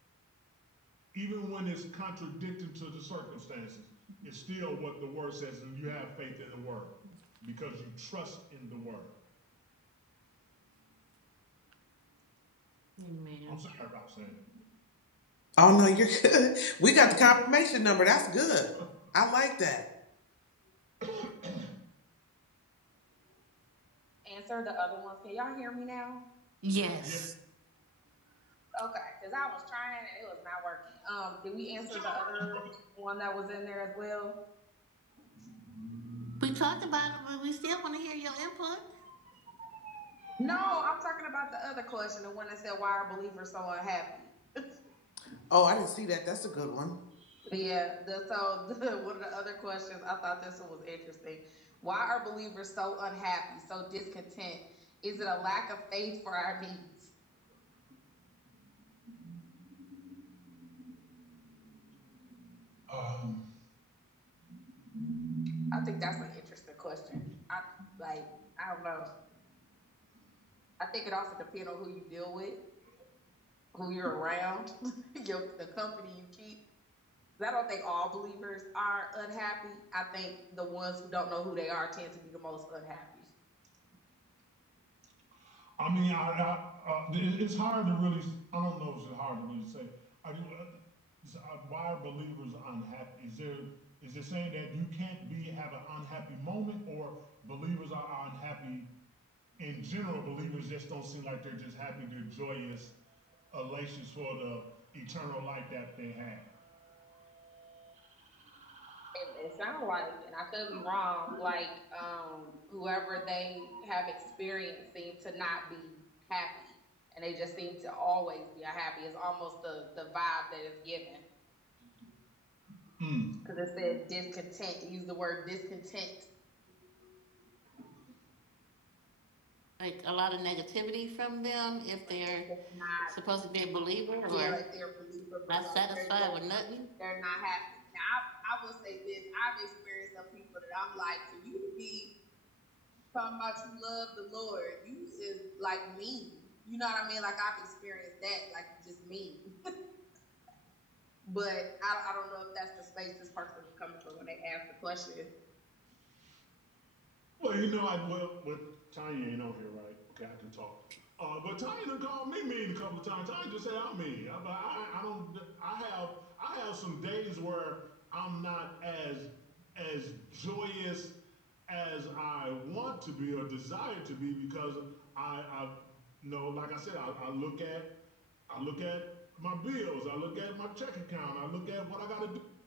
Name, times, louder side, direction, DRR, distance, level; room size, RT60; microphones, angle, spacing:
voice 1, 1.1-3.9 4.2-6.9 7.4-9.1 13.5-14.6 17.1-17.2 18.7-18.9 21.0-21.7 27.0-27.2 31.8-32.3 35.2-36.5 36.7-36.9 38.3-38.4 38.7-40.9 45.2-45.4 46.3-46.5 47.2-47.5 55.1-55.3 57.5-57.6 57.9-58.0 58.5-58.6 59.0-63.5 64.4-66.3 67.1-67.2 67.8-67.9 72.9-73.0 85.3-89.9 90.2-90.8 91.2-93.7 94.0-97.1 97.4-98.8 99.6-102.9 103.5-104.7 104.9-109.9 110.6-111.5 113.1-113.3 113.7-114.4 121.8-122.1 122.7-123.3 123.8-124.0 127.0-127.3 127.7-128.0 156.2-156.4 157.4-158.6 158.9-160.7 161.2-166.1 166.4-167.7 168.1-169.3 169.7-171.1 171.7-174.8 175.2-175.9 176.2-177.8 178.5-179.0 179.3-182.4, right 2 dB, 35° right, 3 dB, 2.0 m, -40 dB
voice 2, 13.0-13.6 26.6-27.3 36.4-38.8 129.8-132.5 133.3-134.6 135.5-136.9 160.9-161.0, right 4 dB, 70° right, 9 dB, 1.1 m, -35 dB
voice 3, 15.6-18.7 19.1-19.8 45.5-46.9, left 4 dB, 55° left, 6 dB, 1.3 m, -24 dB
voice 4, 24.2-26.2 28.7-32.6 33.0-34.3 40.4-44.3 44.5-44.6 47.4-54.6 55.0-56.9 65.7-67.2 67.5-67.6 68.0-68.2 68.6-69.1 70.9-71.3 71.5-72.6 73.7-76.6 77.4-83.2 109.1-116.0 116.3-116.7 117.1-121.2 123.5-126.1 132.1-133.1 134.3-136.3 137.0-142.1 143.1-149.4 149.6-149.7 151.2-155.3, equal, ahead, 0 dB, 2.3 m, -39 dB
11.5 x 6.6 x 9.4 m, 0.80 s
head